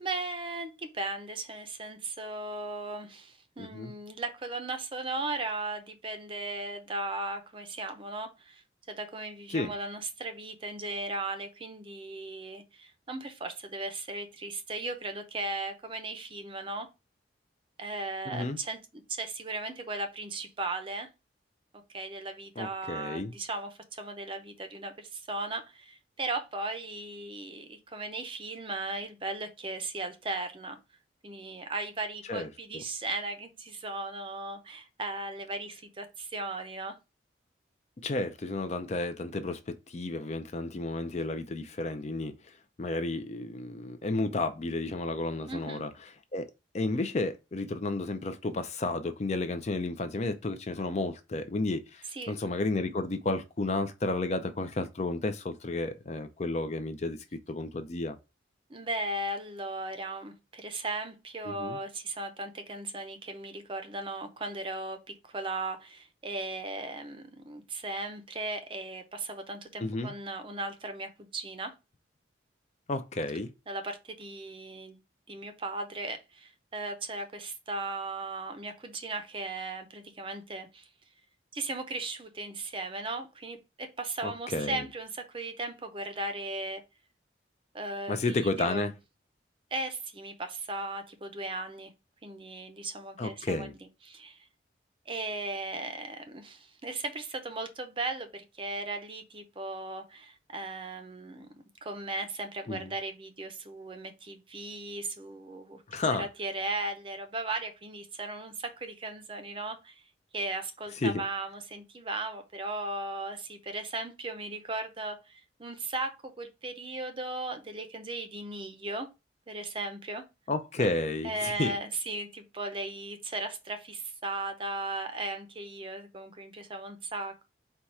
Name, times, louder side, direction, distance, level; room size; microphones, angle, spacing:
voice 1, 0.0-16.9 17.8-21.1 21.9-30.8 31.2-37.0 45.5-45.8 52.1-52.3 58.7-71.7 73.7-75.0 75.3-80.9 81.5-86.8 87.7-88.9 89.7-91.9 92.2-93.7 94.1-94.5 95.1-101.5 101.8-105.8 106.2-110.0 110.3-119.1 119.5-120.2 120.8-120.9 121.2-127.3, right 2 dB, 25° right, 0.6 m, -37 dB
voice 2, 3.6-3.9 9.5-9.7 18.2-18.6 22.6-23.3 32.3-32.8 38.0-58.2 61.4-61.8 69.8-70.1 72.9-73.5 84.2-84.9 88.1-88.9 93.2-93.7 102.7-102.9 105.9-106.3 110.9-111.2 120.5-121.7, left 2 dB, 35° left, 0.4 m, -32 dB
4.6 x 2.4 x 4.1 m
head